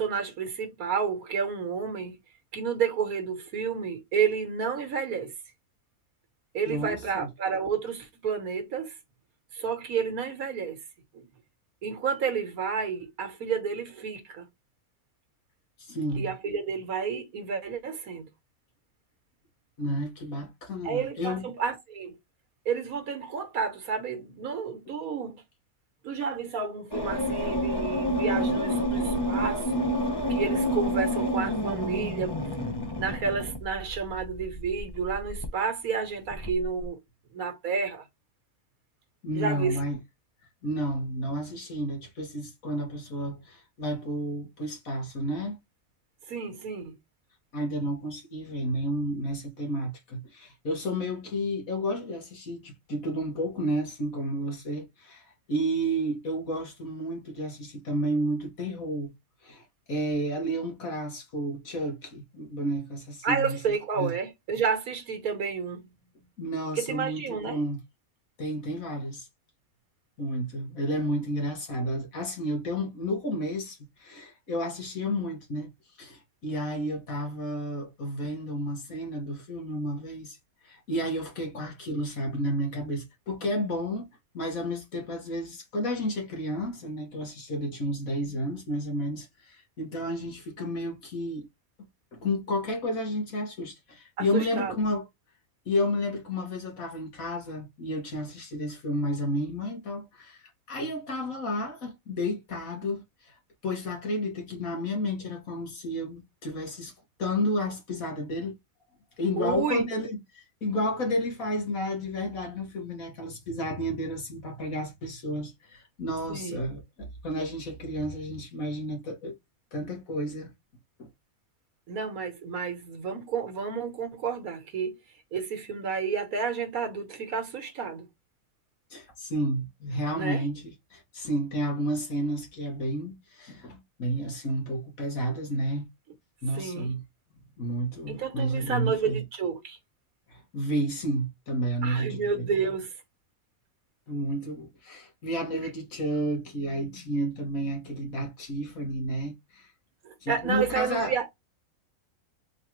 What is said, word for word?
personagem principal, que é um homem, que no decorrer do filme, ele não envelhece. Ele vai pra, Nossa. para outros planetas, só que ele não envelhece. Enquanto ele vai, a filha dele fica. E a Sim. filha dele vai envelhecendo. Né? Que Aí bacana. eles Eu, passam, assim, eles vão tendo contato, sabe? No, do, tu já viste algum filme assim, de viagem no, no espaço, que eles conversam com a família, naquelas, na chamada de vídeo, lá no espaço, e a gente aqui no, na Terra? Já vi. não, ai, não, não assisti ainda. Tipo, esses, quando a pessoa vai pro, pro espaço, né? Sim, sim. Ainda não consegui ver nenhum nessa temática. Eu sou meio que. Eu gosto de assistir de, de tudo um pouco, né? Assim como você. E eu gosto muito de assistir também muito terror. É, ali é um clássico, Chuck, boneco Ah, assassino, eu você sei qual conhece? é. Eu já assisti também um. Porque tem Nossa, mais de muito um, né? bom. Tem, tem vários. Muito. Ele é muito engraçado. Assim, eu tenho. um- No começo, eu assistia muito, né? E aí eu tava vendo uma cena do filme uma vez, e aí eu fiquei com aquilo, sabe, na minha cabeça. Porque é bom, mas ao mesmo tempo, às vezes, quando a gente é criança, né, que eu assisti, eu tinha uns dez anos, mais ou menos, então a gente fica meio que, com qualquer coisa a gente se assusta. E eu me lembro que Assustado. uma, e eu me lembro que uma vez eu tava em casa, e eu tinha assistido esse filme mais a minha irmã e tal. Aí eu tava lá, deitado, pois tu acredita que na minha mente era como se eu estivesse escutando as pisadas dele, igual Ui, quando ele, igual quando ele faz lá de verdade no filme, né? Aquelas pisadinhas dele assim para pegar as pessoas. sim. Nossa, quando a gente é criança, a gente imagina t- tanta coisa. Não, mas, mas vamos, con- vamos concordar que esse filme daí, até a gente adulto fica assustado, Sim, né? realmente, sim, tem algumas cenas que é bem, bem assim, um pouco pesadas, né? Nossa, Sim. muito, Então tu mas é viste A bem Noiva de feito. Chuck. Vi, sim, também a noiva Ai, de meu Chuck. Deus. Muito. Vi a noiva de Chuck, aí tinha também aquele da Tiffany, né? Que, Ah, não, no isso aí eu caso, não vi. a- a-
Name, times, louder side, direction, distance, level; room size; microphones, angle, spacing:
voice 1, 0.0-2.2 2.5-5.3 6.5-8.9 9.5-10.8 11.1-11.3 11.8-14.5 16.1-18.3 20.8-22.2 22.6-25.4 26.0-29.9 30.2-32.4 33.0-37.0 37.3-38.1 39.3-39.8 46.3-46.9 63.2-65.8 66.8-67.6 94.2-94.7 109.4-109.9 116.3-116.6 121.9-125.0 125.3-128.1 130.1-130.4 136.5-136.9 138.1-139.8 141.8-142.9 150.0-151.3, right 6 dB, 75° right, 1.3 m, -30 dB
voice 2, 6.7-7.3 15.8-16.3 19.8-21.4 39.2-40.0 40.6-45.6 47.5-59.1 59.4-63.6 64.0-64.1 66.4-67.8 68.4-69.3 70.2-75.7 76.0-80.4 80.6-84.1 84.3-91.5 92.1-95.0 95.7-103.4 103.6-106.9 107.2-108.5 109.2-119.4 119.7-120.5 121.0-121.1 128.9-135.9 136.4-137.0 137.6-139.2 140.3-142.2 144.1-149.7 150.2-151.1, equal, 70° left, 1.9 m, -31 dB
sound 1, 26.9-35.5 36.2-36.9, equal, 25° left, 0.6 m, -29 dB
3.9 x 3.3 x 2.9 m
omnidirectional pair, 1.5 m